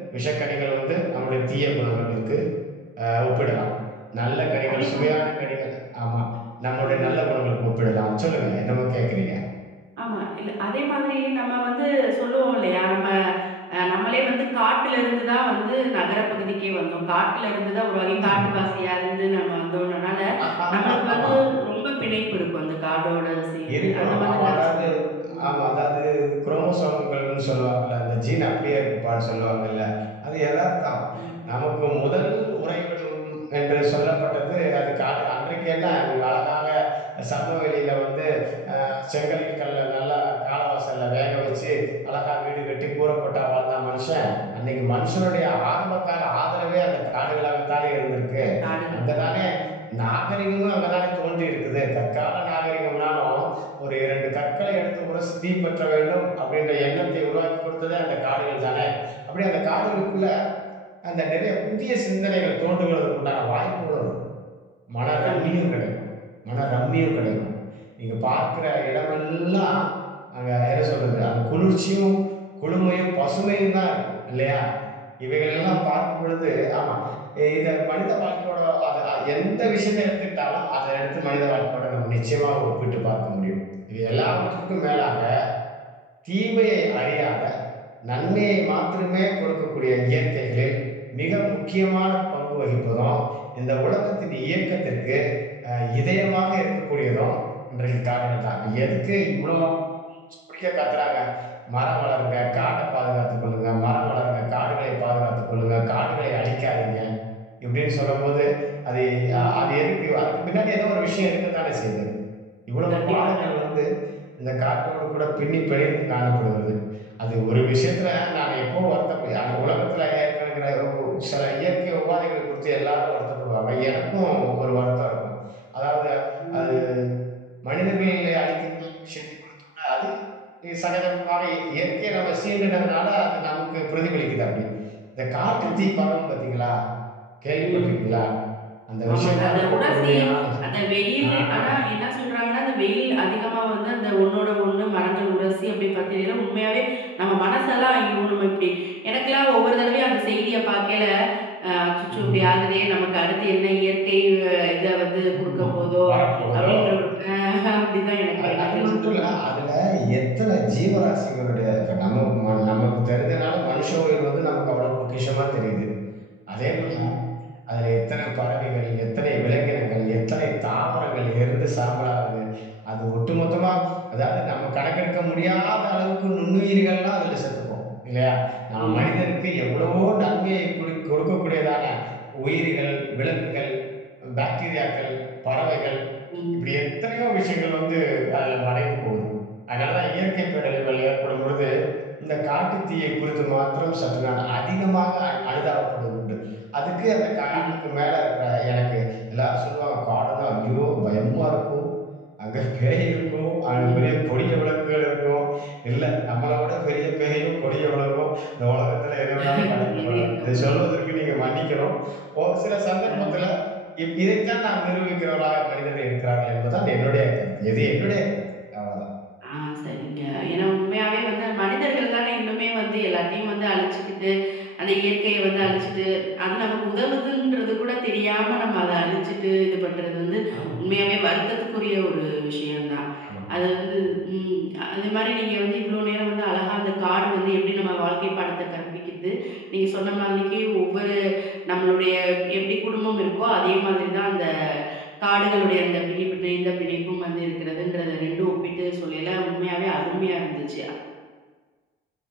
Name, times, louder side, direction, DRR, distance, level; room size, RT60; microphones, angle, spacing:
voice 1, 0.1-2.5 3.0-3.7 4.1-6.3 6.6-9.4 18.0-18.5 20.4-21.4 23.7-25.0 25.3-29.9 30.2-36.9 37.2-48.5 48.9-49.6 49.9-53.5 53.8-60.5 61.0-64.1 64.9-66.0 66.4-67.5 68.0-69.9 70.3-72.2 72.6-74.7 75.2-83.5 83.9-85.5 86.2-87.5 88.0-90.8 91.1-93.2 93.5-95.3 95.6-97.4 97.7-99.8 100.5-101.3 101.7-107.1 107.6-112.1 112.7-113.9 114.4-116.8 117.2-125.3 125.7-126.3 126.5-127.2 127.6-130.2 130.6-134.7 135.2-136.9 137.4-138.3 138.9-140.6 141.2-141.7 152.1-152.4 155.3-155.7 156.1-156.9 158.3-165.9 166.5-167.2 167.7-173.8 174.1-177.8 178.0-182.0 182.3-183.8 184.2-186.1 186.5-189.2 189.7-191.9 192.2-196.4 196.7-201.9 202.4-213.6 214.0-218.4 218.7-219.1 225.6-225.8 230.5-230.8 233.2-233.4, right 2 dB, 45° right, -1 dB, 1.1 m, -23 dB
voice 2, 4.7-5.1 6.8-7.1 9.2-9.3 10.0-25.0 25.3-25.6 31.1-31.3 48.6-49.7 54.7-54.8 59.8-60.1 65.2-65.5 68.0-68.1 69.1-69.2 75.5-75.8 84.4-84.5 102.5-102.7 109.3-109.7 112.9-113.6 117.6-117.8 126.4-126.8 135.6-135.9 137.6-137.9 139.0-140.3 140.6-156.2 156.5-159.4 166.7-167.1 173.7-173.8 178.7-179.3 186.3-186.7 197.5-198.0 203.1-203.4 203.8-204.0 209.4-211.5 213.1-213.4 219.4-250.9, right 1 dB, 65° right, -3 dB, 1.3 m, -24 dB
4.5 x 2.4 x 4.5 m, 1.4 s
cardioid pair, 90°, 20 cm